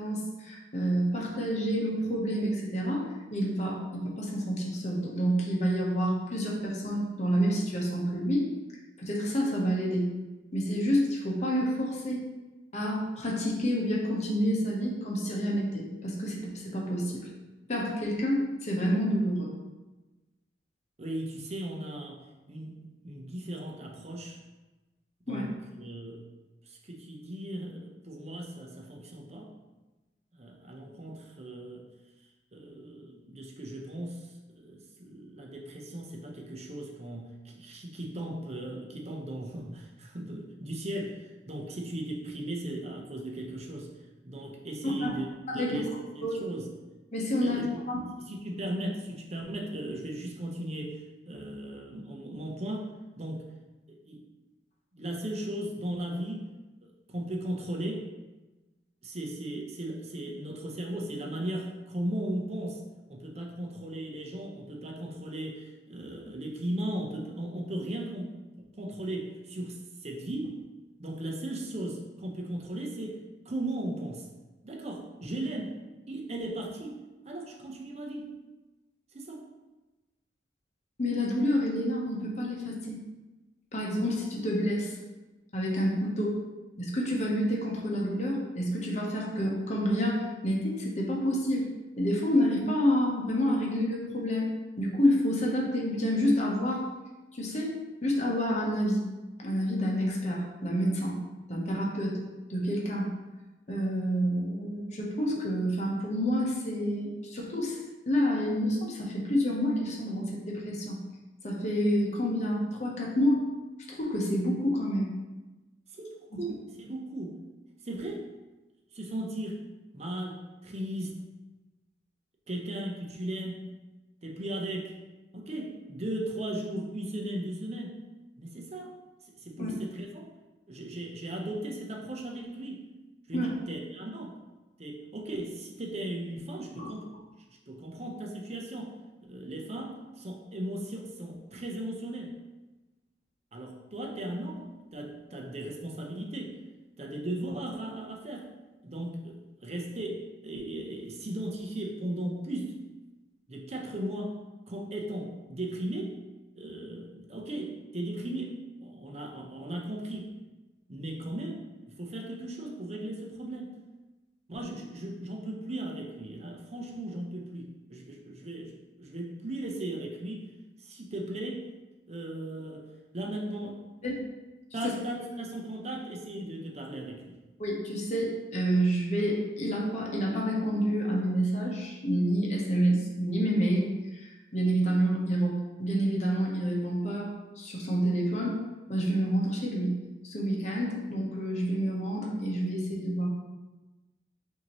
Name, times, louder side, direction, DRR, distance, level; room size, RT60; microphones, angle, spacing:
voice 1, 0.0-8.5 9.0-10.1 10.5-12.2 12.7-17.3 17.7-19.5 25.3-25.4 44.8-45.1 45.5-45.8 46.2-46.4 47.1-47.6 47.9-48.0 81.0-83.0 83.7-84.9 85.5-86.4 86.8-91.7 92.0-94.5 94.8-96.9 97.3-99.0 99.4-101.2 101.5-102.2 102.5-103.1 103.7-107.8 108.1-111.0 111.4-113.4 113.9-115.1 129.6-129.7 133.3-133.5 136.7-136.9 174.0-174.2 174.8-174.9 177.6-188.5 188.9-190.0 190.2-193.3, equal, 40° left, -2 dB, 0.9 m, -28 dB
voice 2, 21.0-22.2 22.5-24.4 25.3-26.2 26.7-29.5 30.3-31.9 32.5-34.3 34.6-43.9 44.2-45.3 45.5-45.9 46.1-46.7 47.4-47.7 48.2-53.4 53.9-54.2 54.9-56.5 56.8-58.1 59.0-62.8 63.1-68.4 68.8-70.5 71.0-74.3 74.6-75.8 76.1-77.0 77.2-78.3 79.1-79.4 115.9-117.4 117.8-118.3 118.9-119.6 119.9-121.2 122.5-123.7 124.2-125.0 125.3-128.0 128.4-129.0 129.2-130.3 130.7-132.9 133.3-134.4 134.8-137.1 137.7-142.3 143.5-146.6 147.0-148.5 148.8-152.8 153.5-154.4 154.7-156.1 156.5-160.4 160.9-163.8 164.5-170.5 170.8-171.7 172.1-172.9 173.1-173.8 174.7-177.4, right 1 dB, 35° right, 0 dB, 0.6 m, -37 dB
5.7 x 2.7 x 3.0 m, 1.1 s
head